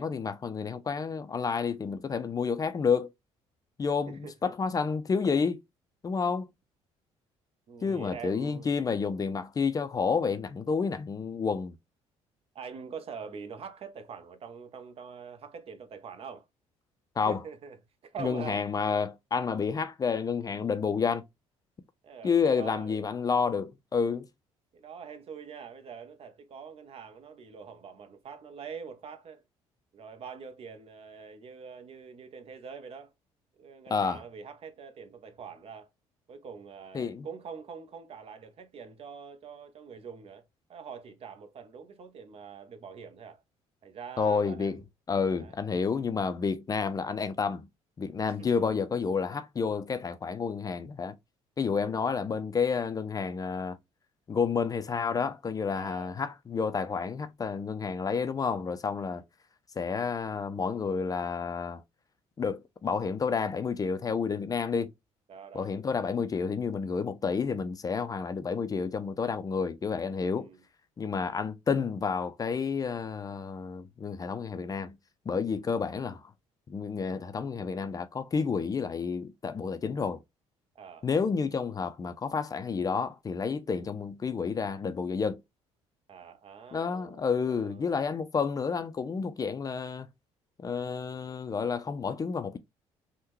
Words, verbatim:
có tiền mặt mà người này không có online đi thì mình có thể mình mua chỗ khác không được. Vô bách hóa xanh thiếu gì, đúng không? Chứ mà tự nhiên chi mà dùng tiền mặt chi cho khổ vậy, nặng túi nặng quần. Anh có sợ bị nó hack hết tài khoản vào trong trong, trong hack hết tiền trong tài khoản không? Không. Ngân hàng mà anh mà bị hack, ngân hàng đền bù cho anh. Chứ đó, làm gì mà anh lo được. Ừ. Cái đó hên xui nha. Bây giờ nó thật chứ có ngân hàng nó bị lỗ hổng bảo mật một phát, nó lấy một phát rồi bao nhiêu tiền như như như trên thế giới vậy đó. Ngân à. hàng nó bị hack hết tiền trong tài khoản ra. Cuối cùng thì... cũng không không không trả lại được hết tiền cho cho cho người dùng nữa. Họ chỉ trả một phần đúng cái số tiền mà được bảo hiểm thôi à. Thành ra thôi việc ừ à. Anh hiểu, nhưng mà Việt Nam là anh an tâm. Việt Nam chưa bao giờ có vụ là hack vô cái tài khoản của ngân hàng cả. Cái vụ em nói là bên cái ngân hàng uh, Goldman hay sao đó, coi như là hack vô tài khoản, hack ngân hàng lấy, đúng không? Rồi xong là sẽ mỗi người là được bảo hiểm tối đa bảy mươi triệu theo quy định Việt Nam đi. Bảo hiểm tối đa bảy mươi triệu thì như mình gửi một tỷ thì mình sẽ hoàn lại được bảy mươi triệu cho một tối đa một người, kiểu vậy anh hiểu. Nhưng mà anh tin vào cái uh, hệ thống ngân hàng Việt Nam, bởi vì cơ bản là hệ thống ngân hàng Việt Nam đã có ký quỹ với lại Bộ Tài chính rồi. À. Nếu như trong hợp mà có phá sản hay gì đó thì lấy tiền trong ký quỹ ra đền bù cho dân. À. À. Đó, ừ, với lại anh một phần nữa là anh cũng thuộc dạng là uh, gọi là không bỏ trứng vào một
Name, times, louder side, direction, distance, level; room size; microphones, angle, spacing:
voice 1, 0.0-3.1 3.8-5.6 6.0-6.5 7.8-11.7 17.2-17.4 18.2-21.2 22.2-24.3 33.9-34.2 36.9-37.3 44.2-44.8 45.1-47.7 48.0-51.2 51.6-53.8 54.3-59.2 59.8-61.8 62.4-64.9 65.5-70.5 71.0-75.0 75.3-76.2 76.7-80.2 81.0-85.4 86.7-90.1 90.6-92.6, left 5 dB, 30° left, 0.4 m, -30 dB
voice 2, 7.7-8.8 12.5-16.5 17.3-17.8 18.0-18.7 22.0-23.0 24.7-29.4 29.9-33.1 33.6-35.9 36.3-40.4 40.7-43.4 43.8-44.8 45.3-45.5 48.2-48.9 55.7-56.2 59.0-59.2 65.3-65.8 70.1-70.6 75.4-75.6 80.7-81.1 86.1-88.0, right 6 dB, 55° right, 0.7 m, -44 dB
3.5 x 2.2 x 3.0 m
supercardioid pair, 80°, 12 cm